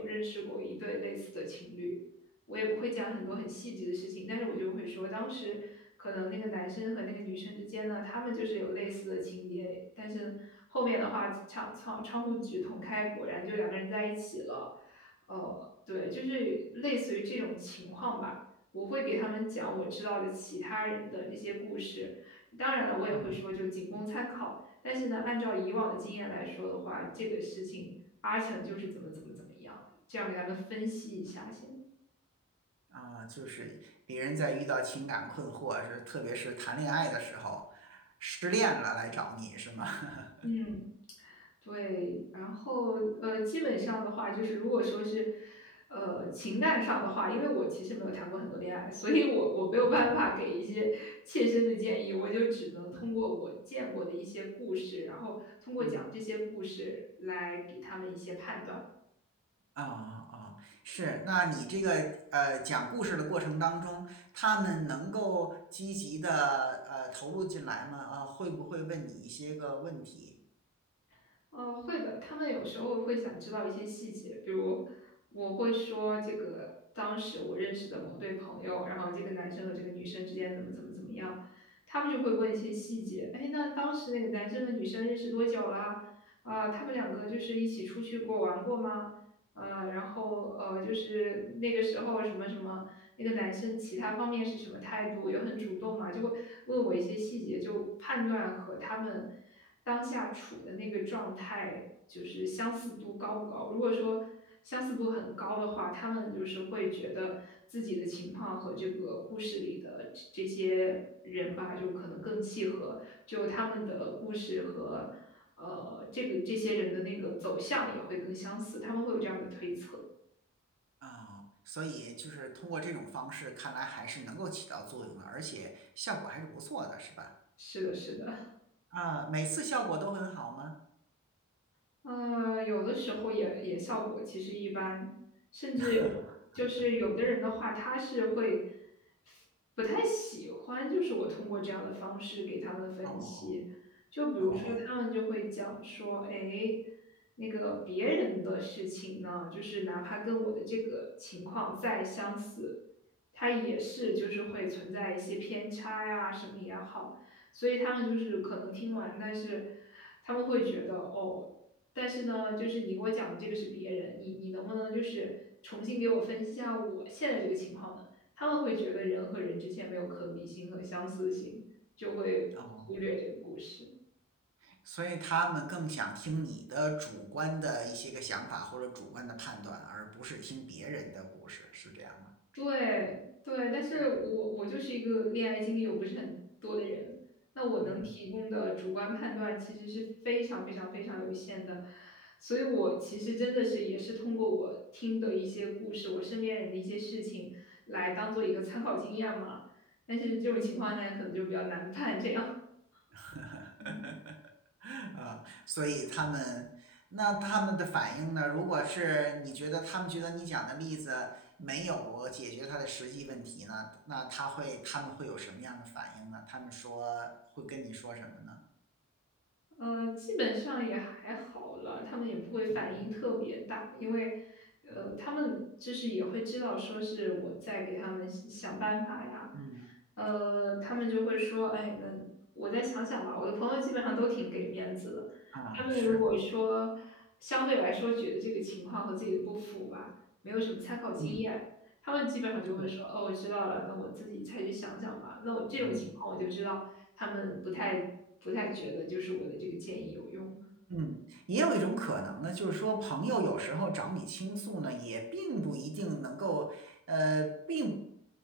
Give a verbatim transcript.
认识过一对类似的情侣，我也不会讲很多很细致的事情，但是我就会说，当时可能那个男生和那个女生之间呢，他们就是有类似的情节，但是后面的话窗窗窗户纸捅开，果然就两个人在一起了。呃，对，就是类似于这种情况吧，我会给他们讲我知道的其他人的这些故事，当然了，我也会说就仅供参考。但是呢，按照以往的经验来说的话，这个事情阿成就是怎么怎么怎么样，这样给他们分析一下先。啊，就是别人在遇到情感困惑，是特别是谈恋爱的时候，失恋了来找你是吗？嗯，对，然后呃，基本上的话，就是如果说是呃情感上的话，因为我其实没有谈过很多恋爱，所以我我没有办法给一些切身的建议，我就只能通过我见过的一些故事，然后通过讲这些故事来给他们一些判断。啊啊，是，那你这个呃讲故事的过程当中，他们能够积极的呃投入进来吗？啊，会不会问你一些个问题？呃，会的，他们有时候会想知道一些细节，比如我会说这个当时我认识的某对朋友，然后这个男生和这个女生之间怎么怎么怎么样，他们就会问一些细节。哎，那当时那个男生和女生认识多久啦？啊，他们两个就是一起出去过玩过吗？呃，然后呃，就是那个时候什么什么，那个男生其他方面是什么态度，有很主动嘛？就会问我一些细节，就判断和他们当下处的那个状态，就是相似度高不高。如果说相似度很高的话，他们就是会觉得自己的情况和这个故事里的这这些人吧，就可能更契合，就他们的故事和呃这个这些人的那个走向也会更相似，他们会有这样的推测。啊，所以就是通过这种方式，看来还是能够起到作用的，而且效果还是不错的，是吧？是的，是的。啊，每次效果都很好吗？呃，有的时候也也效果其实一般，甚至就是有的人的话，他是会不太喜欢，就是我通过这样的方式给他们分析。哦就比如说哦，他们就会讲说，哎，那个别人的事情呢，就是哪怕跟我的这个情况再相似，它也是就是会存在一些偏差呀，什么也好。所以他们就是可能听完，但是他们会觉得哦，但是呢，就是你给我讲的这个是别人，你你能不能就是重新给我分析一下我现在这个情况呢？他们会觉得人和人之间没有可比性和相似性，就会忽哦。略这个故事。所以他们更想听你的主观的一些个想法或者主观的判断，而不是听别人的故事，是这样吗？对，对，但是我我就是一个恋爱经历又不是很多的人，那我能嗯。提供的主观判断其实是非常非常非常有限的。所以我其实真的是也是通过我听的一些故事，我身边人的一些事情来当做一个参考经验嘛。但是这种情况下可能就比较难判这样。啊，所以他们那他们的反应呢？如果是你觉得他们觉得你讲的例子没有解决他的实际问题呢，那他会他们会有什么样的反应呢？他们说会跟你说什么呢？呃，基本上也还好了，他们也不会反应特别大，因为，呃，他们就是也会知道说是我在给他们想办法呀，嗯。呃，他们就会说，哎，那我再想想吧。我的朋友基本上都挺给面子的，他啊，是。们如果说相对来说觉得这个情况和自己的不符吧，没有什么参考经嗯验，他们基本上就会说，哦，我知道了，那我自己再去想想吧。那我这种情嗯。况我就知道他们不太不太觉得就是我的这个建议有用。嗯，也有一种可能呢，就是说朋友有时候找你倾诉呢，也并不一定能够，呃，并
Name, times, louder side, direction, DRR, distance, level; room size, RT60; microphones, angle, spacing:
voice 1, 0.0-2.0 2.5-18.3 18.7-24.5 24.8-27.9 28.2-29.8 30.1-31.8 40.4-40.8 41.2-58.8 71.5-74.8 75.3-86.0 86.4-89.1 89.5-99.2 99.6-101.8 102.1-104.3 104.6-111.0 111.2-115.2 115.6-120.0 127.6-128.5 132.0-135.1 135.5-136.2 136.5-138.6 139.3-139.4 139.8-143.6 144.1-146.8 147.4-152.7 153.3-161.5 161.9-165.3 165.6-168.0 168.4-171.6 172.0-172.5 172.9-173.9 182.5-186.3 186.6-187.1 187.5-199.6 200.1-202.5 203.8-204.0 219.8-229.5 229.7-232.3 232.5-240.1 240.4-241.6 242.0-246.8 247.2-248.0 248.4-250.6, equal, 75° left, -4 dB, 1.3 m, -35 dB
voice 2, 32.9-40.5 52.9-53.0 55.8-56.1 59.8-70.3 121.0-127.3 128.9-130.7 135.8-136.1 143.0-143.5 144.4-144.8 172.6-172.8 174.7-182.3 187.8-188.1 203.1-204.3 204.8-217.3 217.6-218.6 222.7-222.9 224.9-225.0 229.5-229.9 235.5-236.2 241.2-241.4 242.8-242.9 245.8-246.1 250.9-257.9, right 3 dB, 75° right, 4 dB, 0.5 m, -36 dB
3.4 x 2.7 x 3.3 m, 0.72 s
head